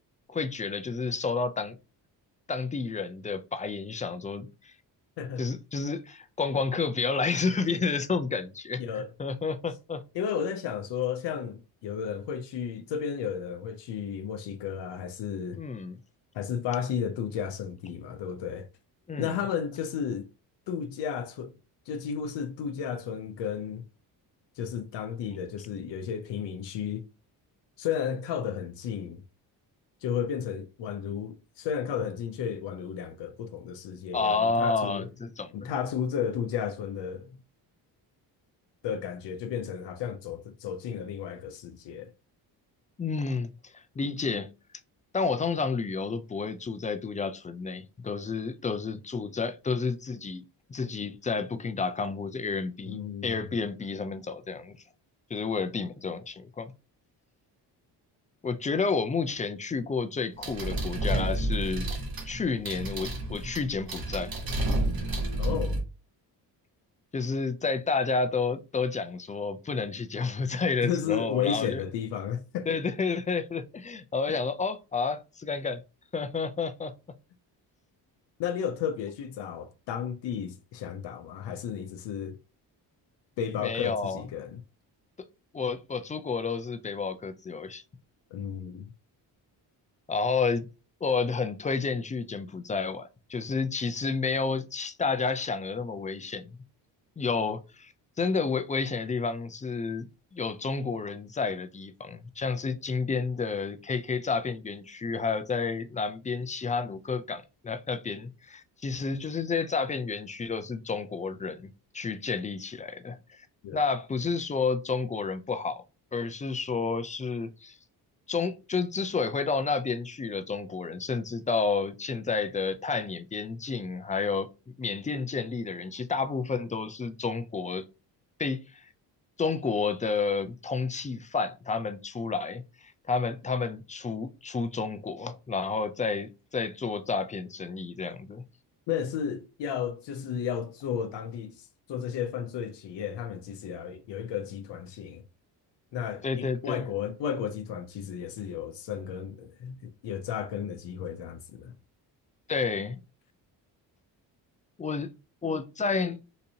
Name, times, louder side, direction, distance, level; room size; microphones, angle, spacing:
voice 1, 0.3-1.8 2.5-4.7 5.4-10.0 15.5-16.0 19.1-19.4 34.1-35.7 43.0-44.5 45.1-50.4 50.7-54.8 55.3-56.7 58.4-64.3 67.1-71.8 72.7-75.8 76.1-76.9 83.6-84.2 85.5-87.8 90.1-90.7 91.0-96.6 97.2-113.5 113.7-115.8 116.1-117.8 118.3-127.8 128.4-128.9 129.4-138.4 146.2-146.8 152.5-153.0 154.8-155.1 155.4-156.2, left 4 dB, 20° left, 0.4 m, -30 dB
voice 2, 8.8-9.1 10.1-15.6 16.3-18.7 19.2-20.3 20.7-21.5 21.9-23.8 24.6-27.0 27.8-29.2 30.0-35.1 35.5-37.3 38.8-42.1 52.9-53.5 65.4-65.8 70.8-72.8 78.4-82.4 83.4-84.6 88.3-88.9 113.6-113.8 138.9-145.2 145.9-151.7, left 8 dB, 70° left, 0.7 m, -33 dB
sound 1, 60.4-65.8, right 1 dB, 55° right, 1.2 m, -30 dB
3.9 x 2.6 x 2.7 m
cardioid pair, 80°, 44 cm